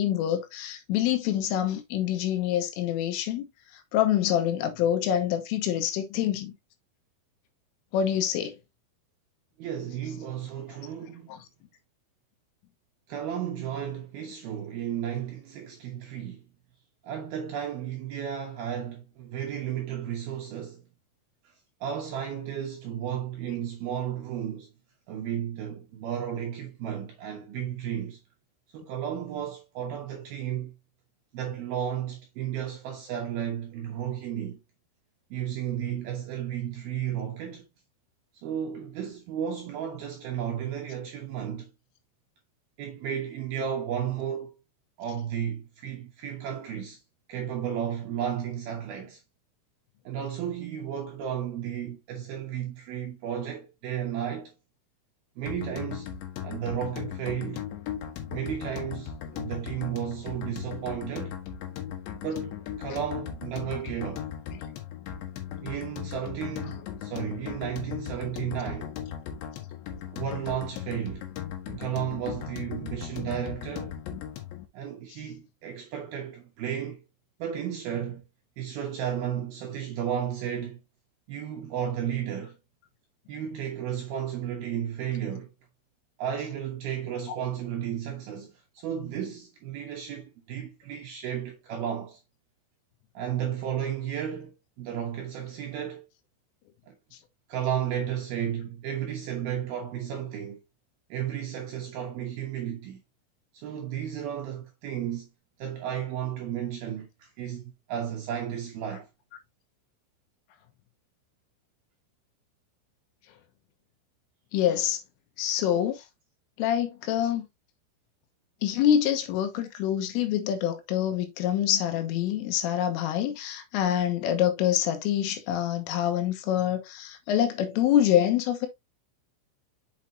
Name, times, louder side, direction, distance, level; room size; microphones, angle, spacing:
voice 1, 0.0-3.5 3.9-6.5 7.9-8.6 11.3-11.4 114.5-115.0 115.4-116.0 116.6-117.5 118.6-128.7, left 11 dB, 90° left, 3.7 m, -26 dB
voice 2, 9.6-11.3 13.1-16.5 17.0-20.8 21.8-24.7 25.1-28.2 28.7-30.8 31.3-34.6 35.3-37.6 38.3-41.7 42.8-44.6 45.0-47.0 47.3-49.2 50.1-54.5 55.4-56.1 56.4-57.6 58.3-61.4 62.2-64.3 65.6-68.9 70.1-71.2 71.7-74.0 74.7-77.0 77.4-78.2 78.6-80.8 81.3-82.6 83.3-85.5 86.2-92.2 93.1-96.1 96.9-97.0 97.5-100.6 101.1-103.0 103.5-105.3 105.6-109.1, right 9 dB, 75° right, 2.3 m, -33 dB
sound 1, 55.5-74.7, left 9 dB, 70° left, 3.2 m, -38 dB
7.3 x 6.0 x 2.7 m
omnidirectional pair, 5.7 m